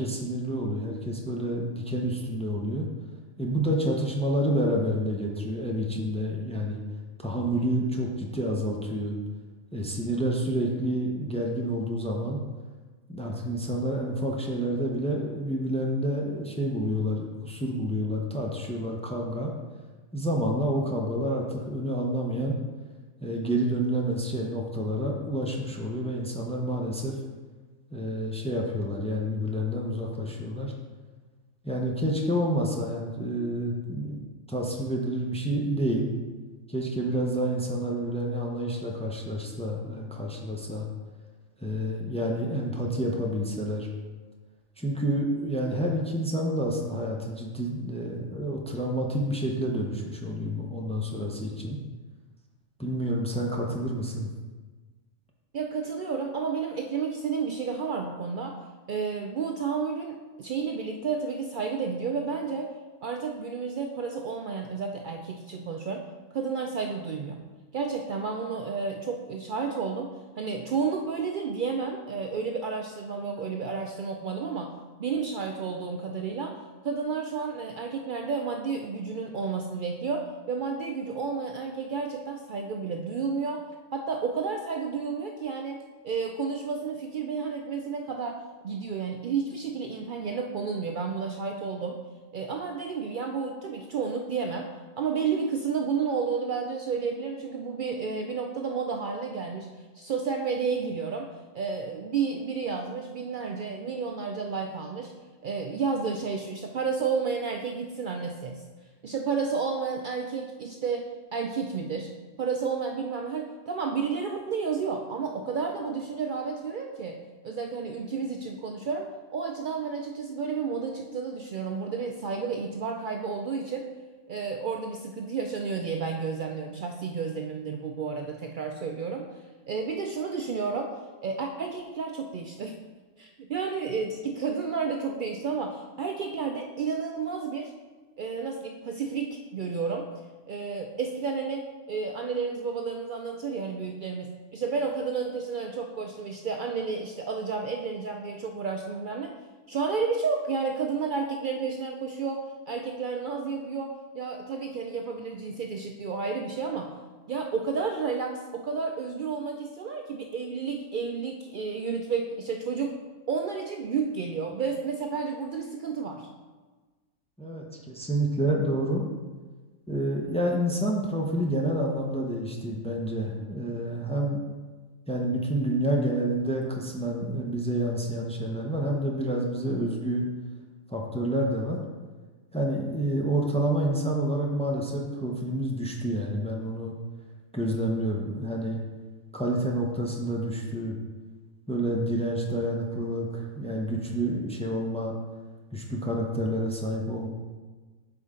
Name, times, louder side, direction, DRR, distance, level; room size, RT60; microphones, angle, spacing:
voice 1, 0.0-2.9 3.4-6.8 7.2-9.2 9.7-12.4 13.1-19.5 20.1-22.6 23.2-27.2 27.9-30.7 31.6-34.2 34.5-36.1 36.7-40.9 41.6-43.9 44.8-51.8 52.8-54.3 167.4-169.0 169.9-174.4 175.1-180.3 180.9-181.8 182.5-186.9 187.5-188.8 189.3-191.0 191.7-195.1 195.7-197.3, right 1 dB, 5° left, 0 dB, 0.5 m, -29 dB
voice 2, 55.5-58.6 58.9-62.8 63.0-66.1 66.3-67.4 67.7-74.7 75.0-76.6 76.8-83.7 83.9-85.8 86.0-92.0 92.3-94.7 95.0-99.7 99.9-105.2 105.4-108.6 109.0-112.1 112.4-123.9 124.3-129.3 129.7-130.9 131.2-132.8 133.2-137.7 138.2-140.1 140.5-149.3 149.7-156.9 157.3-163.0 163.3-166.3, right 5 dB, 90° right, 2 dB, 0.4 m, -31 dB
8.2 x 5.4 x 3.7 m, 1.3 s
omnidirectional pair, 1.5 m